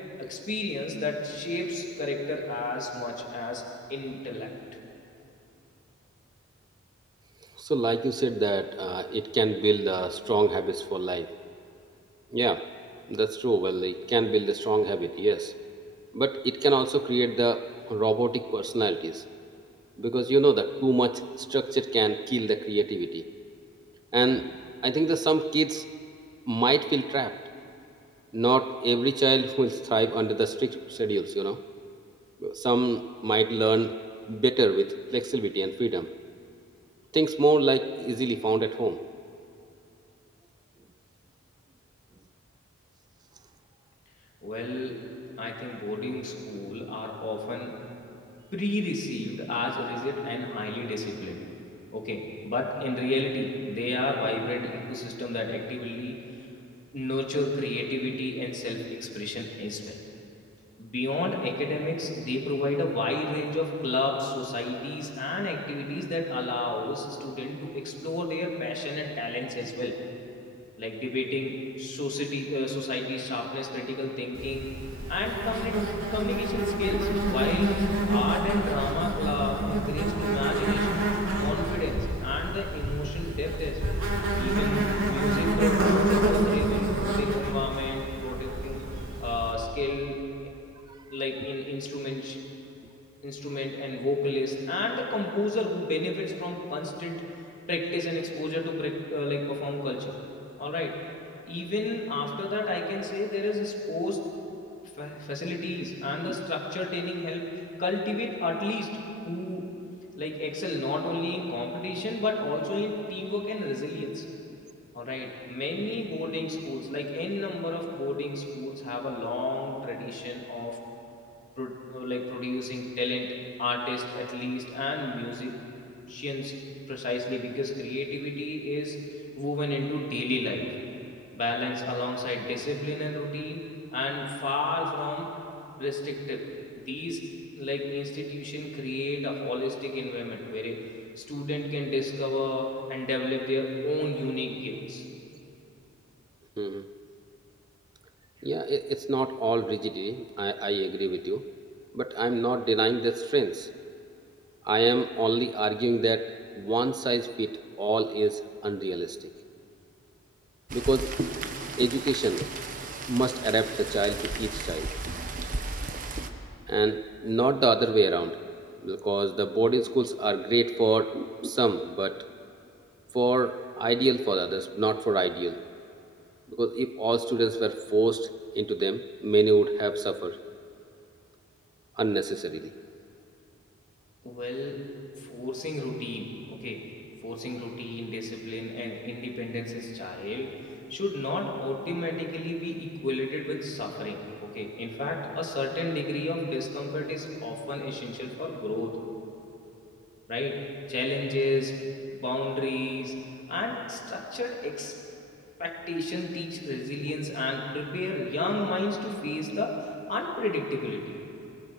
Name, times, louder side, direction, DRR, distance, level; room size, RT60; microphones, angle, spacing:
voice 1, 0.2-3.6 3.9-4.5 44.4-45.0 45.4-47.7 48.5-51.4 51.9-56.2 56.9-60.0 60.8-70.0 70.8-74.8 75.1-75.8 76.1-81.0 81.4-84.0 84.4-88.8 89.2-90.2 91.1-92.4 93.2-97.2 97.7-100.1 100.6-101.0 101.5-104.2 105.0-107.5 107.8-108.9 109.2-109.7 110.1-114.2 114.9-120.8 121.6-125.5 126.1-126.6 126.9-129.0 129.4-130.7 131.3-133.6 133.9-135.3 135.8-136.5 136.7-137.2 137.6-140.8 141.2-145.0 184.2-184.8 185.2-186.8 187.2-190.5 190.9-199.0 200.3-200.6 200.9-201.8 202.2-203.1 203.5-204.9 205.6-211.1, left 2 dB, 40° left, -1 dB, 2.7 m, -31 dB
voice 2, 7.6-11.3 12.3-12.7 13.1-15.5 16.1-19.2 20.0-23.2 24.1-24.6 24.8-25.8 26.5-27.3 28.3-31.6 32.4-34.0 34.3-36.1 37.1-39.0 146.6-146.9 148.4-151.4 151.9-153.7 154.6-157.5 157.8-159.3 160.7-161.1 161.8-162.5 163.1-164.9 166.7-168.4 168.8-172.2 173.1-175.6 176.5-178.3 178.5-180.4 182.0-182.7, right 3 dB, 20° right, 13 dB, 0.4 m, -26 dB
Insect, 74.3-89.5, right 1 dB, 85° right, 3.6 m, -28 dB
Rain, 160.7-166.3, right 2 dB, 40° right, 1.0 m, -34 dB
24.0 x 20.5 x 6.2 m, 2.9 s
head